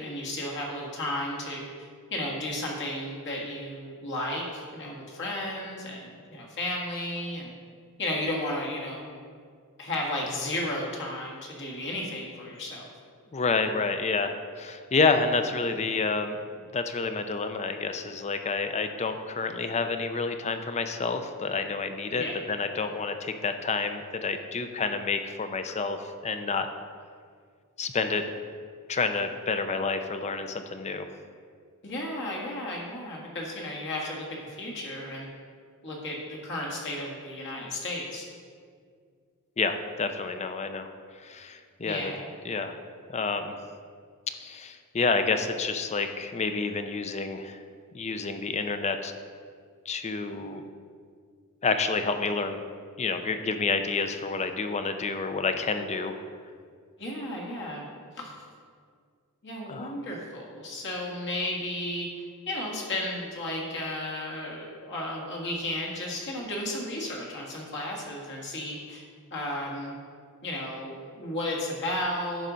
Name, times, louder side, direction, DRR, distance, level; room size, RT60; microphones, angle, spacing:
voice 1, 0.0-1.6 2.1-7.5 8.0-9.1 9.8-12.9 22.1-22.3 31.8-35.3 35.8-38.3 41.8-42.3 57.0-57.8 58.1-58.3 59.4-62.1 62.4-69.0 69.3-70.0 70.4-72.5, left 1 dB, 55° left, -2 dB, 1.7 m, -33 dB
voice 2, 13.3-16.4 16.7-26.7 27.8-28.2 28.9-31.1 39.6-40.9 41.2-42.1 42.4-42.8 43.1-43.5 44.4-47.6 47.9-49.1 49.9-50.6 51.6-52.6 53.0-56.2 59.7-59.9, left 4 dB, 30° left, 8 dB, 0.5 m, -29 dB
10.0 x 6.1 x 4.0 m, 2.1 s
head